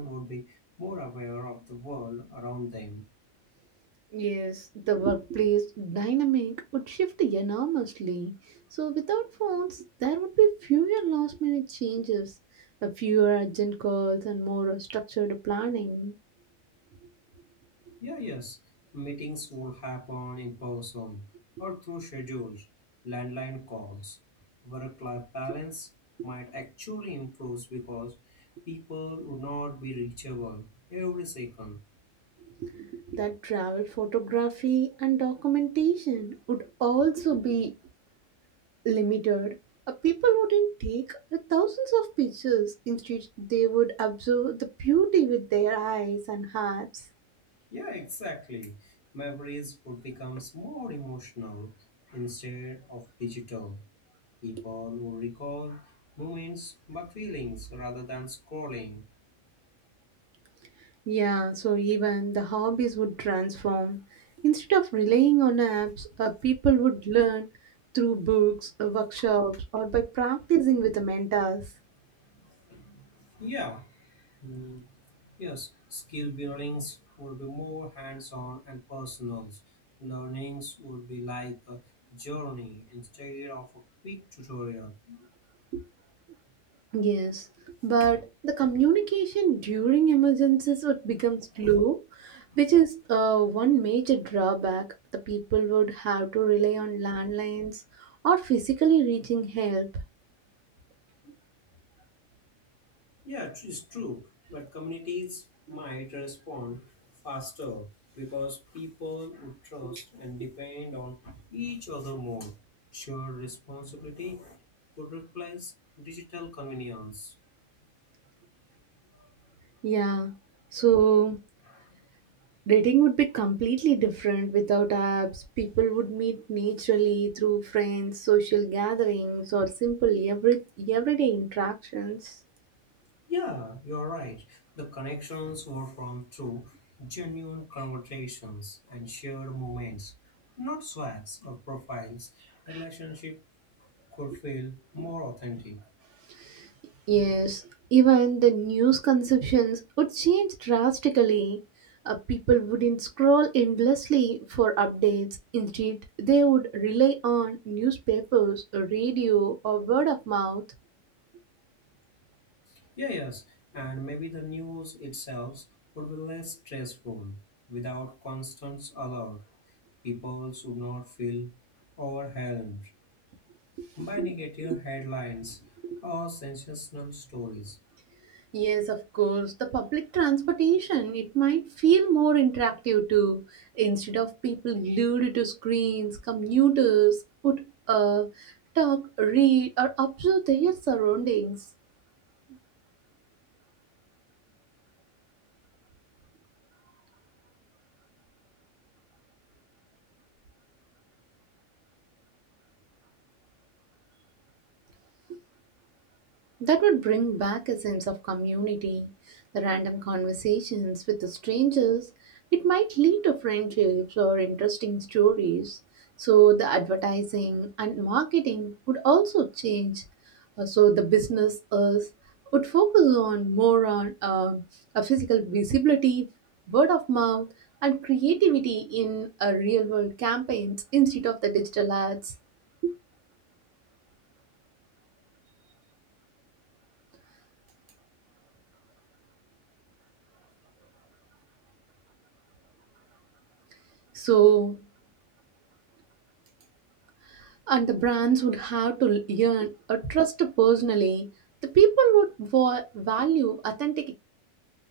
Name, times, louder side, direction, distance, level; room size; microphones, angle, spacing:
voice 1, 0.0-3.0 18.0-18.6 18.9-21.2 21.6-22.7 23.0-24.2 24.6-25.9 26.2-30.6 30.9-31.8 47.7-51.8 52.1-53.8 54.4-59.0 72.2-75.0 75.4-79.6 80.0-81.9 82.1-85.2 92.5-92.6 101.2-101.3 103.2-106.9 107.2-107.9 108.1-112.6 112.9-114.6 115.0-117.3 119.2-119.3 121.7-122.0 122.2-122.3 133.3-140.1 140.6-143.4 144.1-145.8 162.7-165.6 165.9-167.4 167.7-169.4 170.0-171.5 172.0-172.9 174.0-177.8, left 1 dB, 40° left, 1.2 m, -37 dB
voice 2, 4.1-8.3 8.8-12.3 12.8-16.1 32.6-37.7 38.9-39.6 39.9-46.9 61.1-64.0 64.4-67.5 67.9-71.7 85.7-85.8 86.9-87.5 87.8-94.9 95.1-97.8 98.2-99.9 119.8-120.4 120.7-121.4 122.7-132.3 142.7-142.8 145.0-145.1 146.4-146.7 147.1-147.6 147.9-151.6 152.1-160.6 174.2-174.3 178.5-183.4 183.8-191.6 206.6-209.1 209.5-212.1 212.5-215.8 216.2-220.0 220.6-222.1 222.5-224.6 224.9-226.3 226.7-227.5 227.8-232.3 232.8-232.9 244.1-244.9 247.7-251.3 251.6-254.1, right 8 dB, 70° right, 0.8 m, -24 dB
2.6 x 2.2 x 2.6 m
omnidirectional pair, 1.4 m